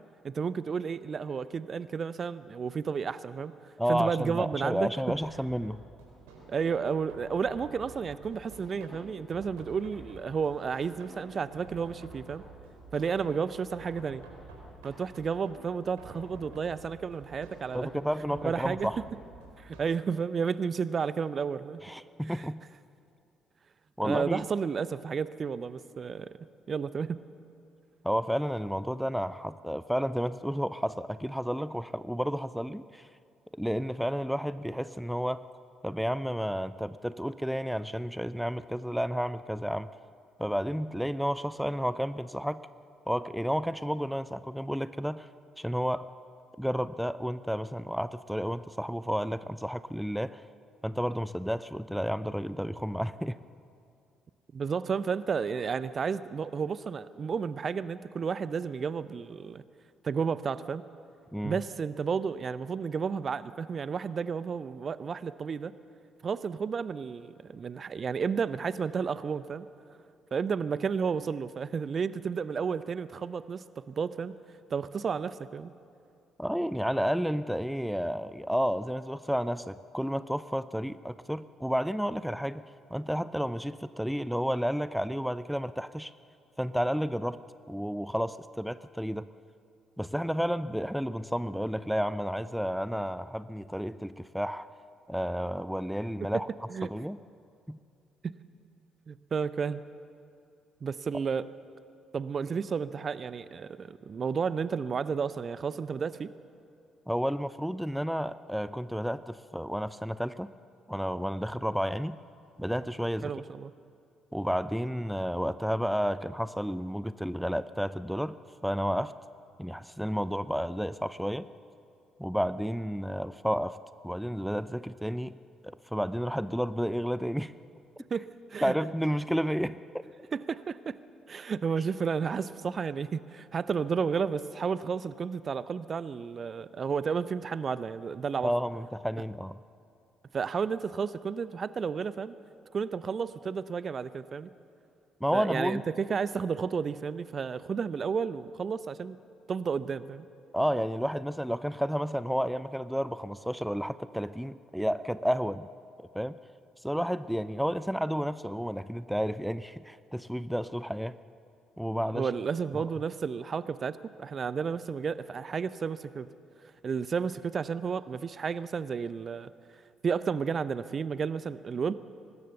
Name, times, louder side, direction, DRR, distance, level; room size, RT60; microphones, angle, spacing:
voice 1, 0.2-5.2 6.5-12.4 12.9-14.2 14.8-17.9 18.4-18.9 19.6-21.8 22.3-22.4 24.0-26.4 26.7-27.2 54.5-59.6 60.0-60.8 61.4-65.7 66.2-69.7 70.3-74.3 74.7-75.7 96.3-96.4 96.7-96.9 98.2-98.3 99.1-99.8 100.8-101.5 102.1-106.3 113.2-113.7 128.1-128.3 128.5-128.7 130.3-131.0 131.3-138.5 140.3-142.3 142.7-144.5 145.3-149.2 149.5-150.3 162.1-166.3 166.8-169.5 170.0-171.9, right 6 dB, 40° right, 16 dB, 0.7 m, -32 dB
voice 2, 3.8-5.8 17.7-19.0 21.8-22.6 24.0-24.4 28.0-33.1 33.5-35.5 35.8-39.9 40.4-42.6 43.1-45.3 45.6-46.1 46.6-50.4 50.8-53.4 61.3-61.6 76.4-86.1 86.6-87.4 87.7-89.3 90.0-94.7 95.1-96.5 96.8-97.2 97.7-97.8 107.1-110.5 110.9-112.2 112.6-113.3 114.3-118.4 118.6-119.1 119.6-121.5 122.2-123.8 124.0-125.4 125.6-127.5 128.6-129.8 130.0-130.1 138.4-139.6 145.2-145.8 150.5-155.7 156.1-156.4 156.8-161.2 161.8-162.3 162.7-162.8, equal, ahead, 15 dB, 0.6 m, -31 dB
sound 1, 5.1-19.8, right 3 dB, 70° right, 4.1 m, -49 dB
23.5 x 19.5 x 6.8 m, 2.5 s
figure-of-eight pair, 45°, 0 cm